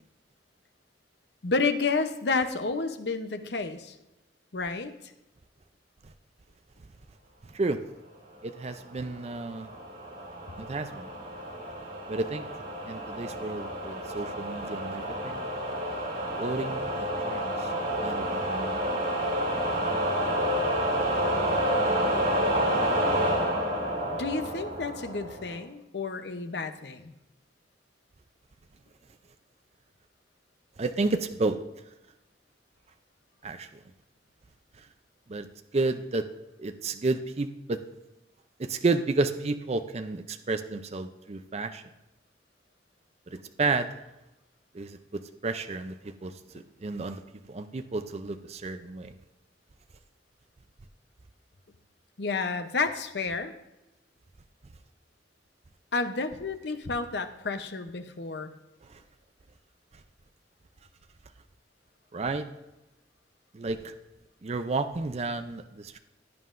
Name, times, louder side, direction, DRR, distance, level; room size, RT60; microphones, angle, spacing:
voice 1, 1.4-3.9 4.5-4.9 24.2-27.1 52.2-53.5 55.9-58.5, left 4 dB, 65° left, 9 dB, 0.8 m, -30 dB
voice 2, 7.5-7.9 8.4-9.7 10.6-11.1 12.1-12.5 12.9-15.4 16.4-17.7 18.0-18.8 30.8-31.6 33.4-33.7 35.3-36.3 36.6-37.8 38.6-41.8 43.3-43.9 44.7-47.2 47.5-49.1 58.9-59.0 62.1-62.5 63.5-63.9 64.4-66.0, right 3 dB, 35° right, 8 dB, 0.5 m, -31 dB
sound 1, 9.1-25.6, equal, 55° right, 2.4 m, -29 dB
16.5 x 9.4 x 2.5 m, 0.96 s
head